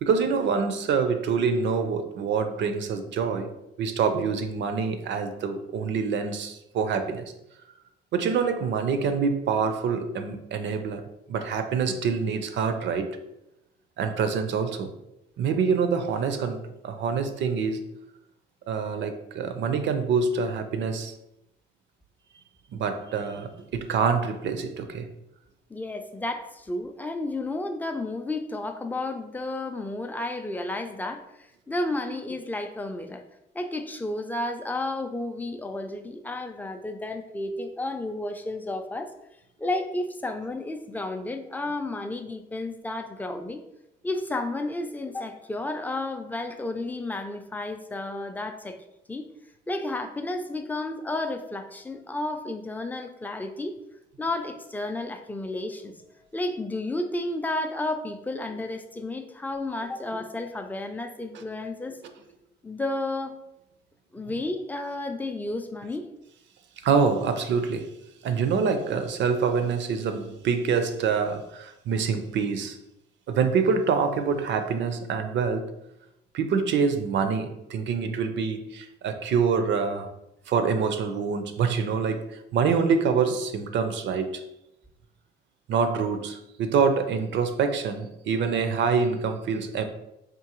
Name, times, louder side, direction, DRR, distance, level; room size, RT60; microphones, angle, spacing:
voice 1, 0.0-3.5 3.8-7.2 8.1-11.0 11.3-13.1 14.0-14.9 15.4-16.6 16.8-17.8 18.7-21.1 22.7-25.1 66.8-67.9 68.2-72.8 73.3-75.7 76.3-80.1 80.5-84.4 85.7-89.8, right 5 dB, 65° right, 8 dB, 0.5 m, -26 dB
voice 2, 25.7-33.2 33.5-39.1 39.6-43.6 44.0-48.8 49.1-49.3 49.7-53.7 54.2-55.9 56.3-62.0 62.6-63.4 64.1-66.1, left 2 dB, 10° left, 6 dB, 0.3 m, -32 dB
3.6 x 2.6 x 2.9 m, 0.86 s
cardioid pair, 90°, 20 cm